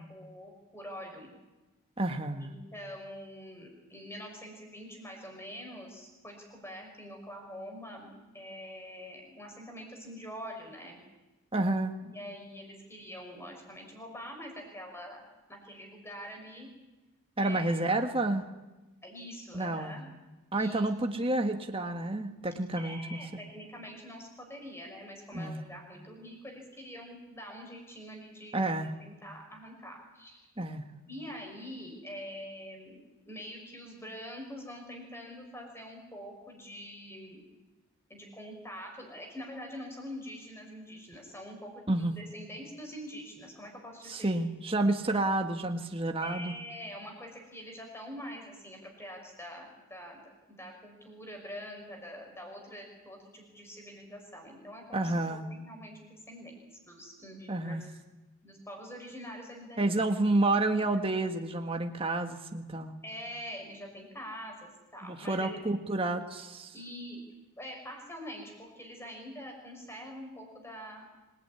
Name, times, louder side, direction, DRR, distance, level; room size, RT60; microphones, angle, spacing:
voice 1, 0.1-1.3 2.4-11.0 12.0-16.7 17.4-17.9 19.0-20.1 20.6-20.8 22.7-28.6 29.0-30.5 31.1-37.4 38.1-44.4 46.2-56.5 56.9-57.8 58.4-60.1 63.0-65.6 66.7-67.2 67.6-71.1, equal, 10° left, 2 dB, 5.9 m, -45 dB
voice 2, 2.0-2.5 11.5-12.0 17.4-18.5 19.5-20.0 20.5-23.4 25.3-25.6 28.5-28.9 30.6-30.8 41.9-42.1 44.1-46.5 54.9-55.5 57.5-57.8 59.8-62.9 65.0-66.7, right 2 dB, 25° right, 5 dB, 1.6 m, -30 dB
26.0 x 18.0 x 9.7 m, 1.1 s
head